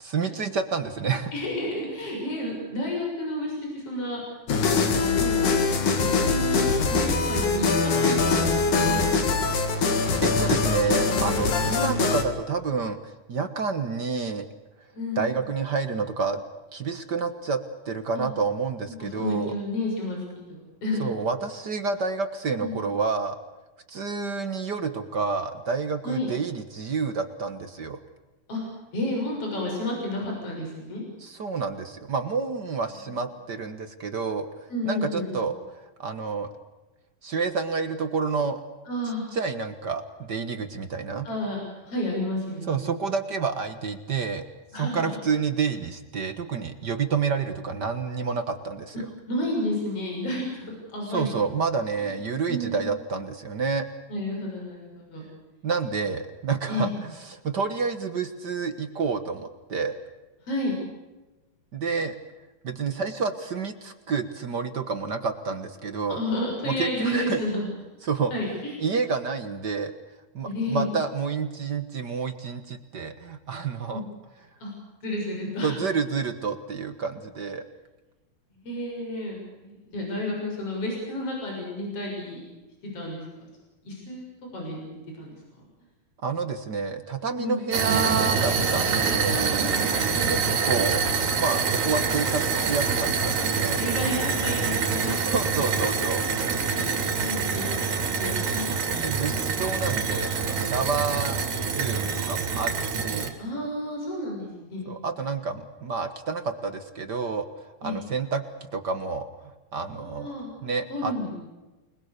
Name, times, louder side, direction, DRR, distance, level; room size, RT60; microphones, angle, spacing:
voice 1, 0.0-1.3 10.2-14.5 15.2-16.4 16.7-19.5 21.0-23.4 23.9-28.0 31.2-34.5 34.8-35.5 36.0-36.5 37.2-38.6 39.3-41.3 42.7-44.4 44.7-49.1 51.1-53.9 55.6-60.0 61.7-62.1 62.6-66.2 66.6-67.4 68.0-68.3 68.8-69.9 70.3-74.0 75.6-77.6 86.2-89.5 90.2-91.1 91.3-93.8 95.0-96.2 99.0-101.4 101.7-103.3 104.9-107.5 107.8-108.4 108.7-110.3 110.6-111.3, right 5 dB, 50° right, 8 dB, 1.2 m, -29 dB
voice 2, 1.3-4.4 4.8-5.5 5.9-9.6 10.9-11.5 11.8-12.0 14.9-15.4 18.2-18.3 19.0-21.1 22.6-22.8 26.0-26.3 28.5-28.6 28.9-31.0 34.7-35.3 38.9-39.3 41.2-42.9 44.7-45.2 49.3-51.4 52.5-52.9 54.1-55.2 56.7-56.9 60.4-60.8 66.1-67.8 68.3-68.8 70.4-70.9 73.9-74.0 74.6-74.7 75.0-75.9 78.6-82.4 82.9-83.2 83.8-84.3 84.5-85.7 87.4-87.6 89.0-90.4 93.8-95.2 96.7-98.9 103.4-104.9 107.8-108.0 109.9-110.5 110.9-111.3, left 1 dB, 45° left, -1 dB, 7.7 m, -31 dB
sound 1, 4.5-12.2, left 4 dB, 65° left, 3.9 m, -23 dB
sound 2, 87.7-103.3, right 5 dB, 85° right, 4.7 m, -26 dB
29.5 x 21.5 x 6.7 m, 1.1 s
omnidirectional pair, 3.8 m